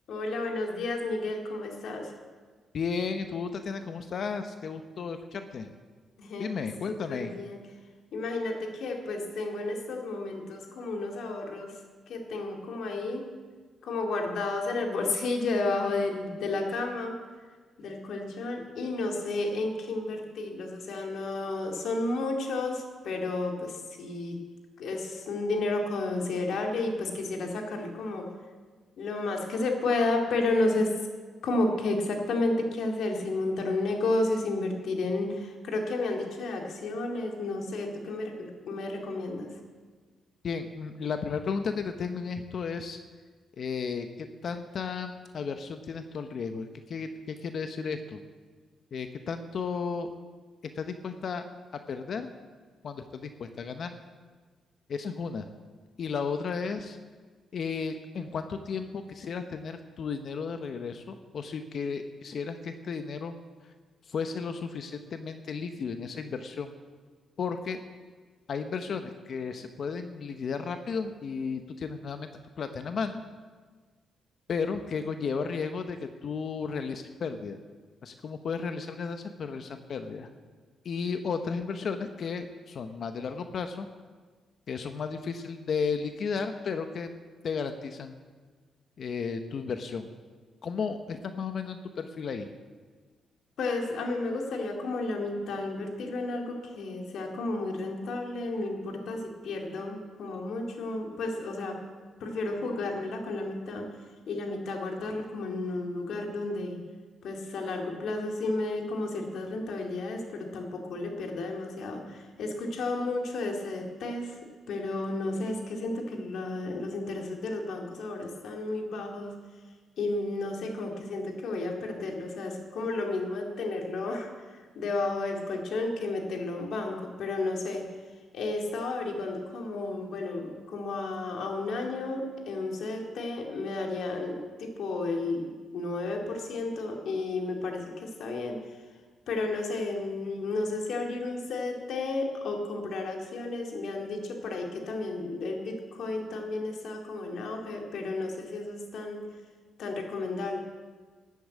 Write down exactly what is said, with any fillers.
Hola, buenos días, Miguel, ¿cómo estás? Bien, ¿y tú, Tatiana, cómo estás? Qué gusto escucharte. Dime, Súper cuéntame. bien. Imagínate que pues tengo en estos momentos como unos ahorros que tengo como ahí, como guardados en el bolsillo debajo de, de la cama, del colchón, y no sé en qué invertirlos. O sea, no son muchos, pero pues sí es un dinero considerable y pues quisiera sacarle como lo más que se pueda, pero no sé s- como qué exactamente qué hacer, si montar un negocio, si invertir en, creo que me han dicho de acciones, no sé, ¿tú qué me, re- me recomiendas? Bien, mm, la primera pregunta que te tengo en esto es, eh, ¿qué tanta aversión tienes tú al riesgo? ¿Qué, qué- qué quiere decir esto? Eh, ¿qué tanto estás dispuesta a perder cuando estás dispuesta a ganar? Esa es una. Y la otra es, eh, ¿en cuánto tiempo quisieras tener tu dinero de regreso o si que quisieras que este dinero fuese lo suficientemente líquido en esa inversión? Porque hay inversiones que se pueden liquidar rápido y tú tienes nuevamente tu plata en la mano, pero que conlleva riesgo de que tú realices pérdidas. Así como puedes realizar ganancias, puedes realizar pérdidas. Y otras inversiones que son más de largo plazo, que son más difíciles de liquidar, pero que te garantizan eh, tu inversión. ¿Cómo estás más o menos en tu perfil ahí? Pues a mí me gustaría como la mitad invertirlo en algo que sea como muy rentable, no importa si pierdo como mucho, pues o sea, prefiero jugármela con la mitad y la mitad guardarlo como en un lugar donde pues a largo plazo sí me dé como ciertas rentabilidades, pero tampoco le pierda demasiado. He escuchado mucho de ese test, pero no sé, es que siento que la- los intereses de los bancos ahora están muy bajos y no sé, como que siento que voy a perderlo. O sea, es como lo mismo de tenerlo debajo del colchón que meterlo a un banco, pero no sé. He estado averiguando como, bueno, como a, a un año en un C D T me darían tipo el nueve por ciento y me parece que está bien. Pero no sé, mm, no sé si abrir un C D T o comprar acciones. Me han dicho por ahí que también el Bitcoin también está como en auge, pero no sé si eso es tan, tan recomendable.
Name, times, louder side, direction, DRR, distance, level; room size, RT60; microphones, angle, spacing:
voice 1, 0.1-2.1 6.2-6.6 6.9-7.6 8.1-11.8 12.1-13.2 13.8-17.2 17.8-24.4 24.8-28.3 29.0-30.9 31.4-39.6 93.6-101.8 102.2-103.9 104.3-106.8 107.2-114.4 114.7-119.3 120.0-127.9 128.3-138.9 139.3-149.3 149.8-150.6, left 2 dB, 75° left, 2 dB, 2.4 m, -32 dB
voice 2, 2.7-5.7 6.4-7.3 40.4-43.0 43.6-48.2 48.9-50.1 50.7-51.4 51.9-52.3 52.8-53.9 54.9-55.5 56.0-57.0 57.5-63.3 64.1-66.7 67.4-67.8 68.5-72.3 72.6-73.2 74.5-77.6 78.0-80.3 80.8-83.9 84.7-87.1 87.4-88.2 89.0-90.1 90.6-92.5, left 5 dB, 55° left, 8 dB, 0.8 m, -34 dB
13.0 x 8.5 x 8.3 m, 1.5 s
cardioid pair, 100°, 0 cm